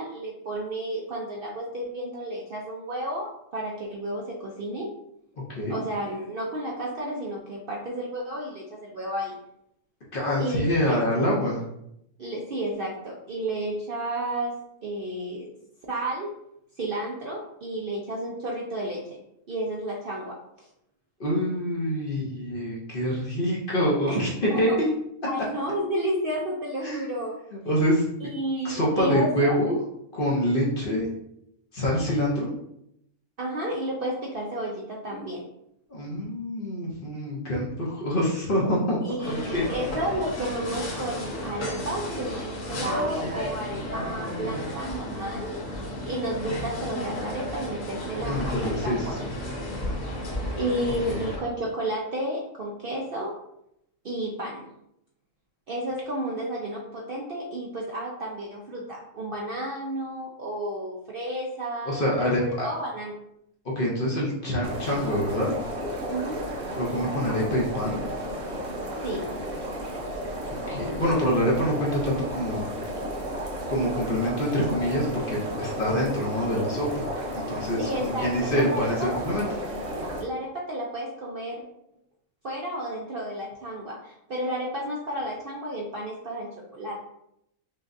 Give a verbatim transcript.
Le pone, cuando el agua esté hirviendo, le echas un huevo para que el huevo se cocine. Ok. O sea, no con la cáscara, sino que partes el huevo y le echas el huevo ahí. Ah, Y sí, le, al agua. le- sí, exacto. Y le echas eh, sal, cilantro y le echas un chorrito de leche. Y esa es la changua. Uy, qué rico. Ok. Ay, no, es delicioso, te lo juro. O sea, es Y, sopa y de eso, huevo con leche, sal, cilantro. ajá, y le puedes picar cebollita también. Mmm, qué antojoso. Y Ok. eso lo comemos con arepas venezolanas o arepa blanca normal. Y nos gusta tronar la arepa y metérsela a la Mm, sí, sí, changua. sí. Y con chocolate, con queso y pan. Eso es como un desayuno potente y pues ah, también fruta, un banano o O fresa, sea, pero sobre arepa. todo banano. Ok, entonces el cha- changua, ¿verdad? Ujú. Se lo come con arepa y pan. Sí, Ok. Bueno, pero la arepa no cuenta tanto como, como complemento, entre comillas, porque está dentro, ¿no? De la sopa. Entonces, sí, como quien exacto. dice, el La pan es el arepa, complemento. la arepa te la puedes comer fuera o dentro de la changua, pero la arepa es más para la changua y el pan es para el chocolate.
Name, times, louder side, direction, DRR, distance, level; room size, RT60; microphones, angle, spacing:
voice 1, 0.0-4.9 5.7-9.4 10.4-11.0 12.2-15.5 15.9-16.3 16.8-19.0 19.5-20.4 24.1-24.2 24.7-24.8 25.3-27.4 28.2-29.6 33.4-35.5 39.0-45.5 46.1-49.1 50.6-53.4 54.0-54.7 55.7-63.1 66.1-66.5 69.0-69.3 77.8-79.1 80.2-81.6 82.4-87.0, right 1 dB, 55° right, -3 dB, 0.7 m, -32 dB
voice 2, 5.5-5.8 10.1-11.6 21.2-24.9 26.8-27.1 27.5-28.0 28.6-29.8 30.1-31.1 31.7-32.5 35.9-39.0 39.3-39.6 48.2-49.3 51.1-51.2 61.8-62.7 63.8-65.5 66.8-68.0 70.4-72.7 73.7-79.6, equal, 45° left, -4 dB, 0.9 m, -26 dB
sound 1, 39.2-51.4, left 1 dB, 70° left, 1.3 m, -33 dB
sound 2, 64.6-80.2, equal, 85° right, 1.4 m, -33 dB
5.6 x 2.5 x 2.5 m, 0.78 s
omnidirectional pair, 1.5 m